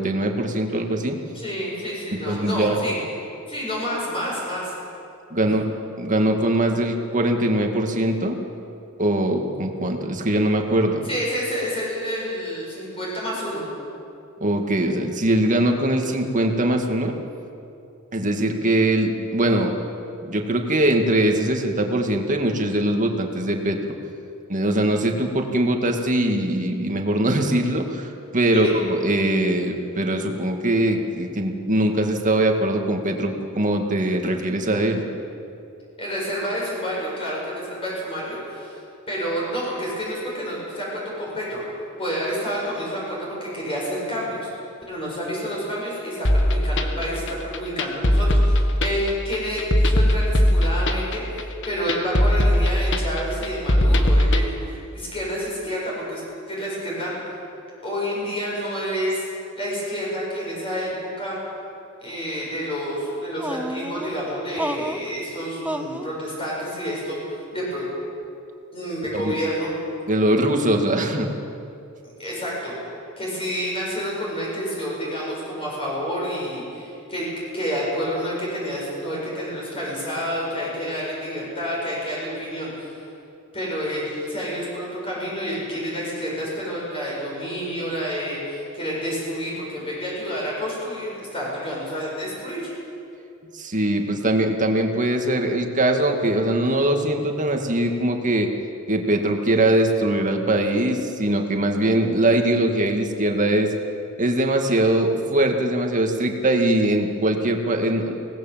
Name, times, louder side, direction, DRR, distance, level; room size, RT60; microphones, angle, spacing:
voice 1, 0.0-1.2 2.1-2.8 5.3-5.6 6.0-8.4 9.0-11.1 14.4-17.2 18.1-19.8 20.2-24.0 24.5-35.0 69.1-69.4 70.1-71.3 93.5-98.5 98.9-103.7 104.2-108.2, right 1 dB, 35° right, 3 dB, 2.2 m, -22 dB
voice 2, 1.2-3.0 3.5-4.7 5.4-5.6 11.0-13.6 28.5-28.8 36.0-38.8 39.1-41.6 42.0-44.5 44.9-56.2 56.5-57.1 57.8-59.3 59.6-61.4 62.0-67.9 68.7-69.7 72.2-72.7 73.2-77.3 77.5-83.0 83.5-92.7, equal, 25° left, -5 dB, 7.8 m, -29 dB
sound 1, 46.2-54.5, left 1 dB, 60° left, 1.6 m, -19 dB
sound 2, 63.4-64.1 64.6-65.1 65.6-66.1, right 1 dB, 5° right, 0.7 m, -30 dB
25.0 x 19.0 x 7.6 m, 2.7 s
head